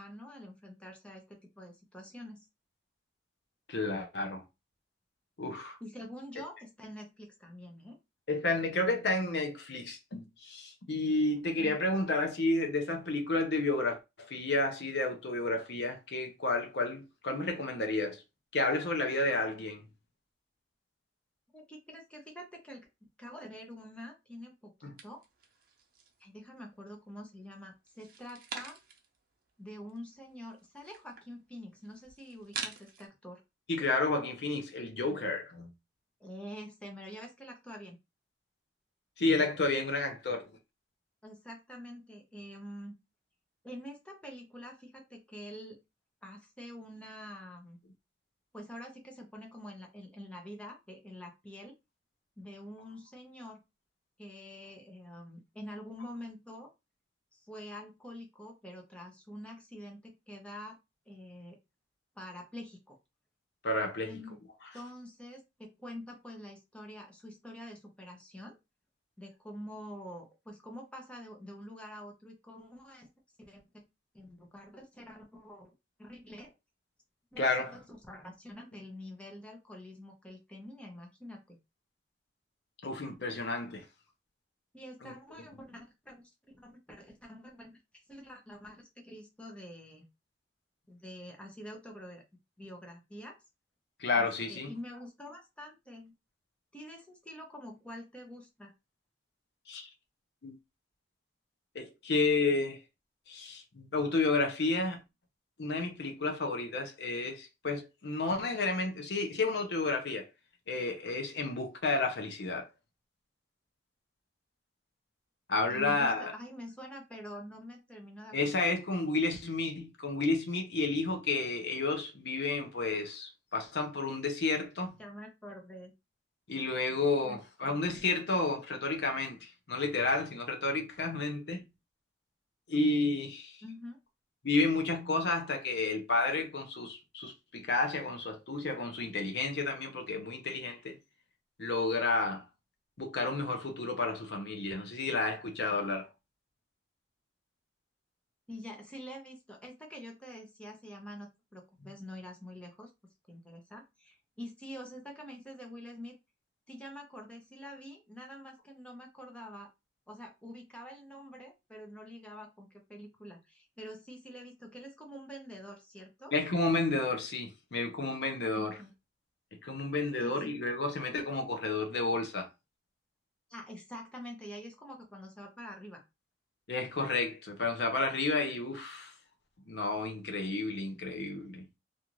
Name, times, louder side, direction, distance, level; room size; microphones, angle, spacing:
voice 1, 0.0-2.4 5.8-8.0 11.6-11.8 21.5-22.9 23.2-25.2 26.2-28.8 29.6-33.4 36.2-38.0 41.2-42.9 43.6-45.8 46.2-47.8 48.5-51.7 52.4-53.6 54.2-56.7 57.3-60.8 61.1-61.6 62.2-63.0 64.0-64.4 64.7-68.6 69.2-73.1 73.4-73.8 74.1-75.7 76.0-76.5 77.3-81.6 84.7-90.1 90.9-92.2 92.6-93.4 94.2-96.1 96.7-98.7 115.7-118.7 125.0-125.9 127.2-127.8 133.6-134.0 148.5-152.9 153.3-156.1 156.7-159.7 160.1-166.3 168.6-168.9 170.2-170.6 173.5-176.0, equal, 5° left, 0.7 m, -47 dB
voice 2, 3.7-4.4 5.4-5.8 8.3-18.2 18.5-19.9 24.8-24.9 33.7-35.7 39.2-40.5 63.6-64.2 77.4-77.7 82.8-83.8 85.0-85.1 94.0-94.7 99.7-99.9 100.4-100.5 101.7-102.8 103.3-105.0 105.6-110.3 110.7-112.7 115.5-116.3 118.3-125.0 126.5-131.6 132.7-133.6 134.4-141.0 141.6-142.4 143.0-146.1 166.3-168.8 169.6-172.5 176.7-179.1 179.7-181.6, left 3 dB, 70° left, 0.6 m, -31 dB
sound 1, 25.0-26.3 26.7-27.4 27.9-29.2 29.5-29.6 29.8-33.1, right 5 dB, 55° right, 0.6 m, -45 dB
2.5 x 2.4 x 2.9 m
head